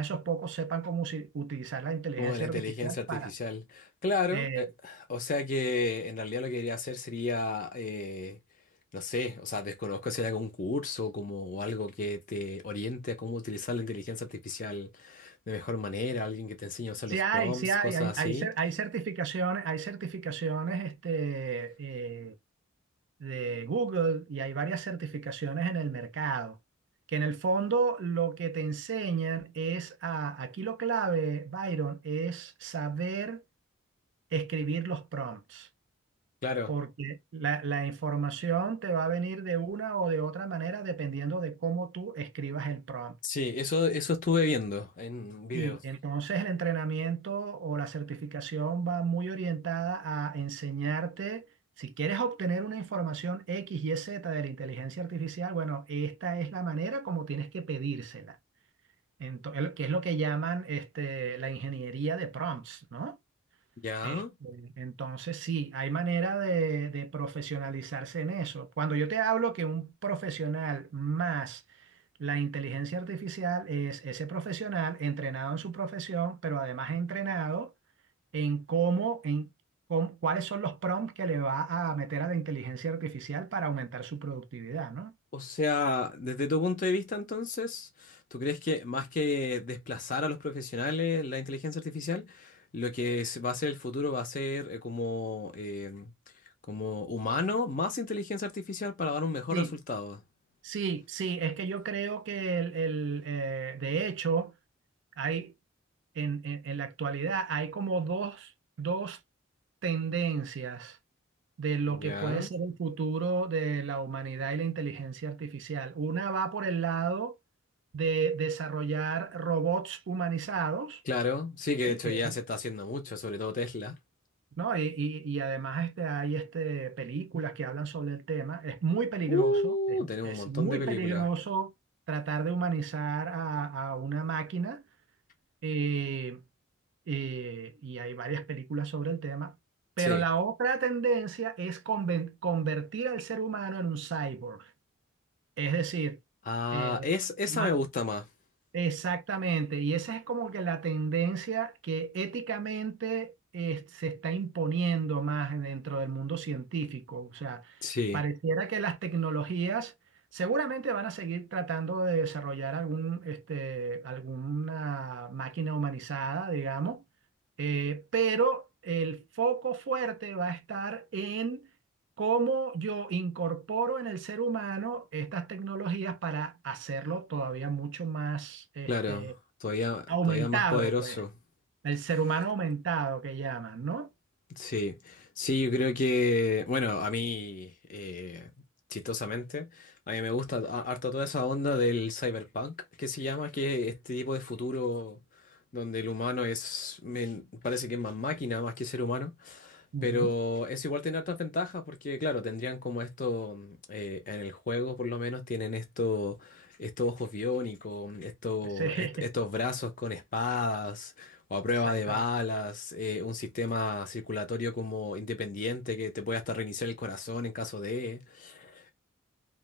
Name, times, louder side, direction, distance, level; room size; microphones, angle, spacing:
voice 1, 0.0-3.3 4.3-4.7 17.1-22.3 23.2-26.5 27.1-33.4 34.3-35.7 36.7-43.2 45.5-51.5 51.8-58.4 59.2-63.2 64.0-71.6 72.2-77.7 78.3-79.5 79.9-85.1 99.5-99.7 100.6-104.5 105.2-105.5 106.2-108.5 108.8-109.2 109.8-111.0 111.6-117.3 117.9-121.0 121.8-122.3 124.6-129.7 130.2-131.7 132.1-134.8 135.6-136.4 137.1-139.5 140.0-144.7 145.6-146.2 146.7-147.1 147.5-147.7 148.7-157.7 158.1-159.9 160.3-167.0 167.6-171.7 172.2-179.3 180.1-181.2 181.8-184.1 199.9-200.3 208.8-209.3 211.8-212.2, right 5 dB, 60° right, 0.4 m, -32 dB
voice 2, 2.2-8.4 8.9-18.5 36.4-36.7 43.2-45.8 63.8-64.3 85.3-96.1 96.7-100.2 111.9-112.5 121.1-124.0 129.3-131.3 140.0-140.3 146.5-148.3 157.8-158.2 178.9-179.3 179.6-181.3 184.5-188.5 188.9-195.2 195.7-218.9, left 3 dB, 40° left, 0.5 m, -32 dB
2.3 x 2.2 x 3.1 m
head